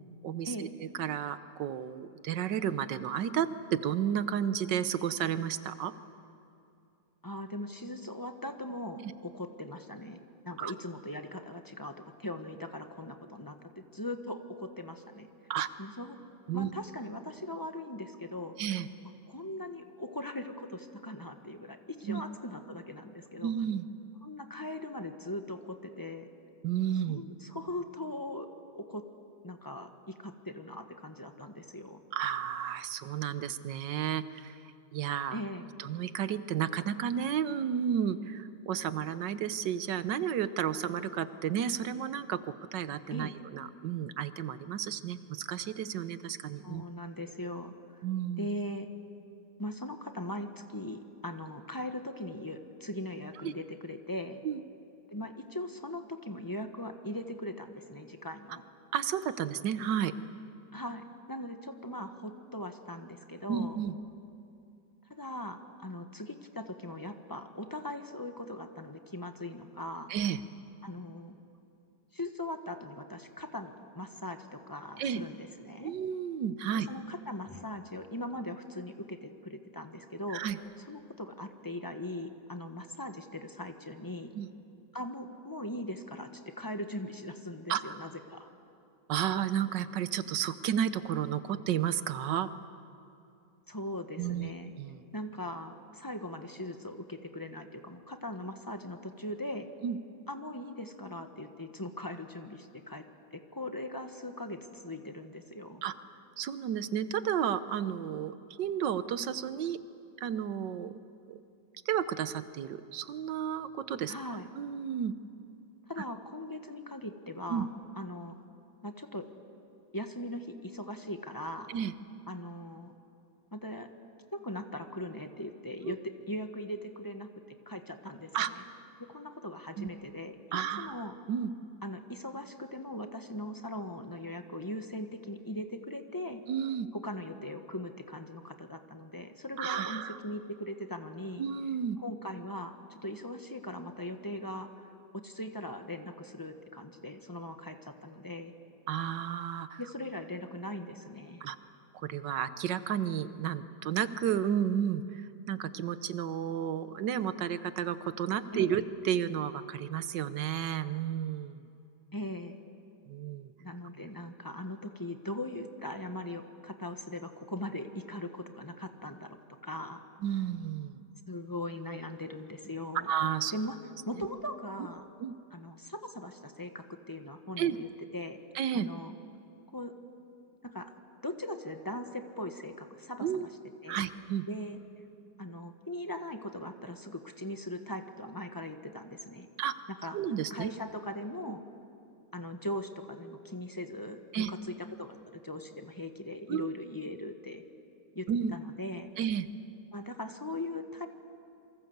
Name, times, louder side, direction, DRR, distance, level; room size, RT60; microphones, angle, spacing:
voice 1, 0.2-0.7 1.0-5.9 10.6-10.7 15.5-15.7 16.5-16.7 18.6-18.9 22.0-22.2 23.4-23.9 26.6-27.2 32.1-34.6 34.9-35.4 35.8-46.8 48.0-48.5 53.4-53.5 54.4-54.6 58.9-60.1 63.5-64.0 70.1-70.4 75.0-75.2 75.8-76.9 80.3-80.6 84.3-84.5 87.7-88.0 89.1-92.5 94.2-94.5 94.8-95.0 99.8-100.0 105.8-105.9 106.4-109.8 110.2-111.0 111.3-111.4 111.9-114.1 114.6-115.1 117.5-117.7 121.7-121.9 125.8-125.9 128.3-128.5 129.8-129.9 130.5-131.0 131.3-131.5 136.5-136.9 139.6-140.2 141.4-142.0 148.9-149.8 151.4-151.6 151.9-161.7 163.1-163.5 170.2-171.0 173.0-173.6 175.2-175.3 177.6-177.8 178.5-178.9 183.2-183.5 183.9-184.5 189.6-189.8 190.1-190.7 194.3-194.5 196.5-196.7 198.3-198.5 199.2-199.5, right 9 dB, 80° right, 13 dB, 1.5 m, -32 dB
voice 2, 7.2-15.3 15.8-16.2 16.5-18.5 19.3-23.5 24.2-26.3 27.1-28.5 28.7-29.0 29.4-32.0 35.3-35.7 43.1-43.4 46.6-48.0 48.4-48.9 49.6-54.4 55.1-58.6 60.7-63.8 65.1-70.1 70.8-71.4 72.1-75.9 76.7-80.4 80.9-84.3 84.9-88.5 93.7-94.7 95.1-99.7 100.3-103.0 103.3-105.8 114.1-114.5 115.9-117.7 118.0-118.4 118.8-119.3 119.9-121.7 122.3-122.9 123.5-123.9 124.3-126.0 126.3-127.3 127.7-128.6 129.1-130.4 130.8-131.1 131.8-136.4 136.9-141.4 142.0-142.8 143.0-144.9 145.2-148.5 149.8-151.4 158.5-158.8 162.1-162.6 163.6-169.4 169.6-170.0 171.3-173.1 173.5-173.8 174.0-175.0 175.5-177.9 178.1-178.4 178.7-179.1 179.7-179.9 180.6-180.9 181.2-183.5 183.8-184.0 184.5-184.8 185.4-189.5 190.0-190.2 190.5-191.6 192.3-197.6 198.1-199.1 199.9-201.1, left 1 dB, 15° left, 7 dB, 1.1 m, -40 dB
27.5 x 24.0 x 8.0 m, 2.6 s
omnidirectional pair, 1.9 m